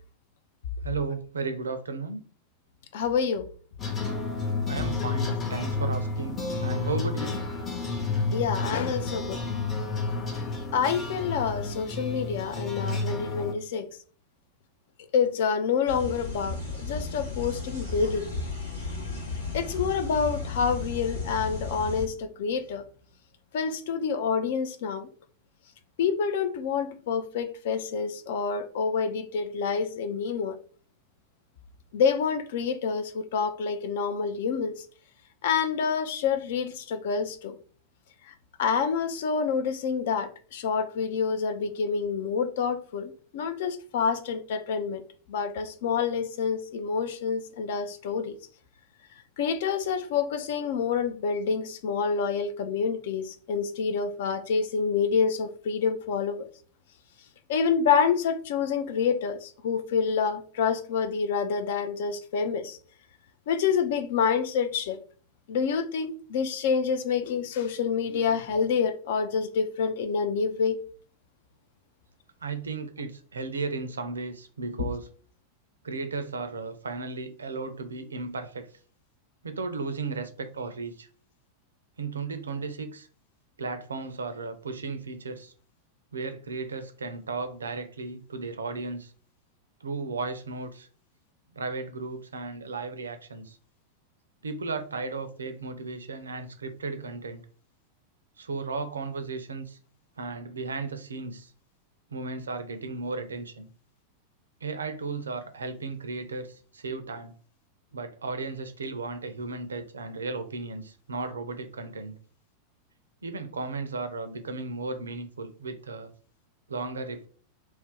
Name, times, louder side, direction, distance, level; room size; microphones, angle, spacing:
voice 1, 0.8-2.2 4.7-7.4 72.4-75.1 75.8-78.7 79.4-81.1 82.0-83.1 83.6-85.5 86.1-89.1 89.8-90.9 91.5-93.6 94.4-97.4 98.4-99.8 100.2-101.5 102.1-103.7 104.6-107.3 107.9-112.2 113.2-116.1 116.7-117.3, right 4 dB, 70° right, 0.4 m, -35 dB
voice 2, 2.9-3.5 8.3-9.4 10.7-13.9 15.1-18.3 19.5-22.8 23.5-25.1 26.0-30.6 31.9-34.7 35.4-37.5 38.6-45.0 45.3-48.4 49.4-56.5 57.5-62.8 63.5-65.0 65.5-70.8, left 6 dB, 55° left, 0.4 m, -27 dB
sound 1, 3.8-13.5, left 3 dB, 20° left, 0.7 m, -30 dB
sound 2, 15.9-22.1, left 3 dB, 80° left, 0.9 m, -34 dB
2.5 x 2.1 x 3.8 m
figure-of-eight pair, 90°, 0 cm